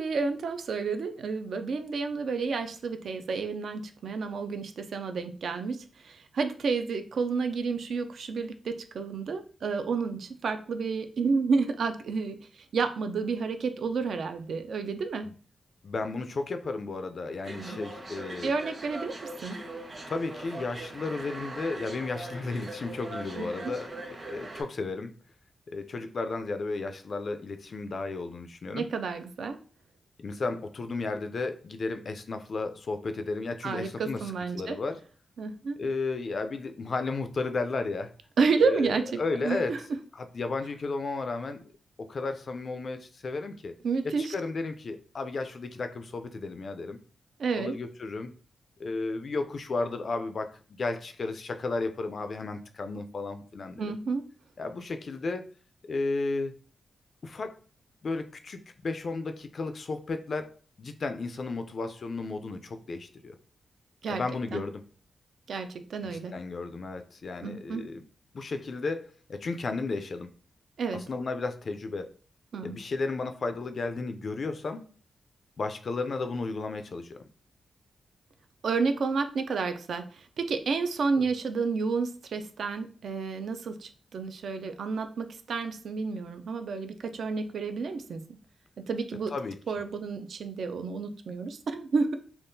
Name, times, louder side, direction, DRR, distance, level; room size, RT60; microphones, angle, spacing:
voice 1, 0.0-12.4 12.7-15.3 17.6-17.8 18.4-19.1 19.4-19.6 23.4-23.7 28.7-29.6 33.6-34.8 35.4-35.8 38.4-39.8 43.8-44.3 47.4-47.7 53.8-54.2 64.0-64.2 64.5-64.6 65.5-66.3 67.4-67.9 70.8-71.0 72.5-72.8 78.6-88.2 88.9-89.3 89.7-92.2, right 4 dB, 75° right, 8 dB, 0.4 m, -30 dB
voice 2, 15.8-18.5 20.1-23.9 24.3-25.1 25.7-28.9 30.2-34.2 34.5-35.0 35.8-38.1 38.6-39.7 40.1-41.6 42.0-43.7 44.0-47.0 47.6-48.3 48.8-54.0 54.6-55.5 55.8-56.5 57.2-57.5 58.0-63.4 64.1-64.8 66.0-68.0 68.3-70.3 70.9-72.1 72.6-74.9 75.6-77.2 81.2-81.3 89.3-89.6, left 3 dB, 50° left, 8 dB, 0.3 m, -33 dB
sound 1, 17.4-24.6, right 2 dB, 40° right, 0.9 m, -41 dB
3.5 x 2.3 x 2.6 m, 0.40 s
wide cardioid pair, 110°, 0 cm